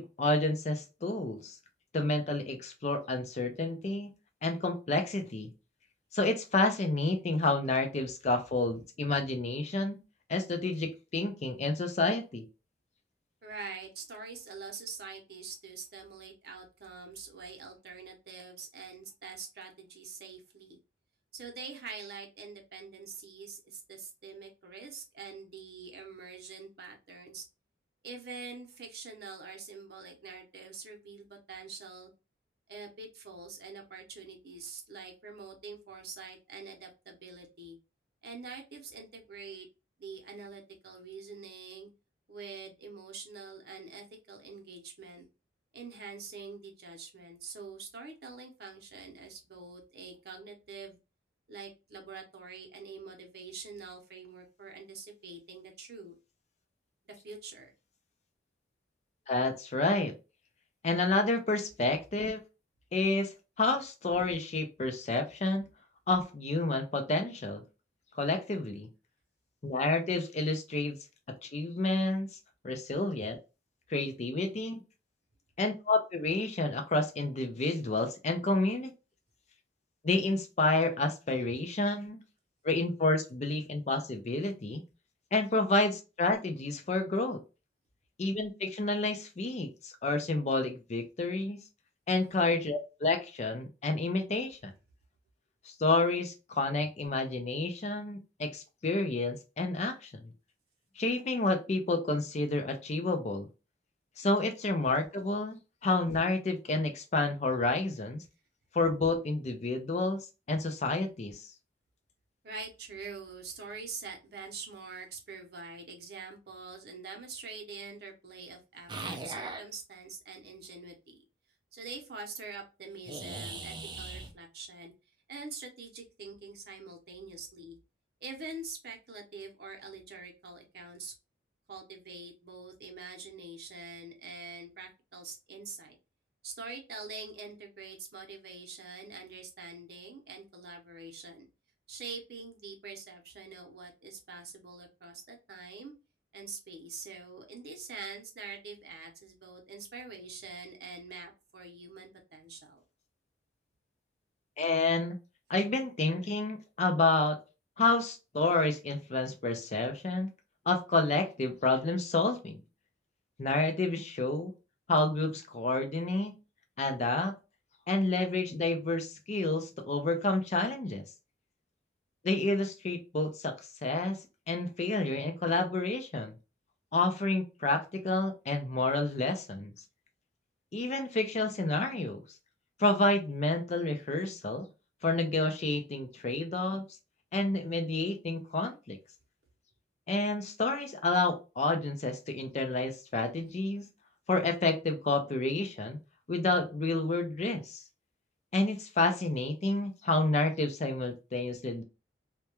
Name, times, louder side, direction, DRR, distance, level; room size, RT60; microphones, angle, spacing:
voice 1, 0.0-1.6 1.9-4.1 4.4-5.5 6.1-10.0 10.3-12.4 59.3-60.1 60.8-62.4 62.9-65.6 66.1-67.6 68.2-68.9 69.6-71.0 71.4-72.3 72.6-73.4 73.9-74.8 75.6-78.9 80.0-82.2 82.6-84.8 85.3-87.4 88.2-91.6 92.1-94.7 95.7-100.2 101.0-103.5 104.2-108.2 108.7-110.2 110.5-111.4 154.6-155.2 155.5-157.4 157.8-160.3 160.7-162.6 163.4-164.5 164.9-166.3 166.8-167.3 167.9-171.0 172.2-173.6 173.8-174.2 174.5-176.3 176.9-179.7 180.7-182.2 182.8-184.7 185.0-186.8 187.3-189.0 190.1-193.8 194.3-196.0 196.3-197.8 198.5-201.8, left 2 dB, 40° left, 5 dB, 0.4 m, -29 dB
voice 2, 13.4-20.8 21.3-27.4 28.0-32.1 32.7-37.8 38.2-39.7 40.0-41.9 42.3-45.3 45.7-51.0 51.5-56.2 57.1-57.7 112.4-121.2 121.7-124.9 125.3-127.8 128.2-131.1 131.7-136.0 136.4-141.5 141.9-145.9 146.3-152.8, right 4 dB, 60° right, 2 dB, 0.7 m, -45 dB
sound 1, 118.9-119.6 123.0-124.3, right 3 dB, 25° right, 0.4 m, -39 dB
2.2 x 2.2 x 2.8 m, 0.29 s
head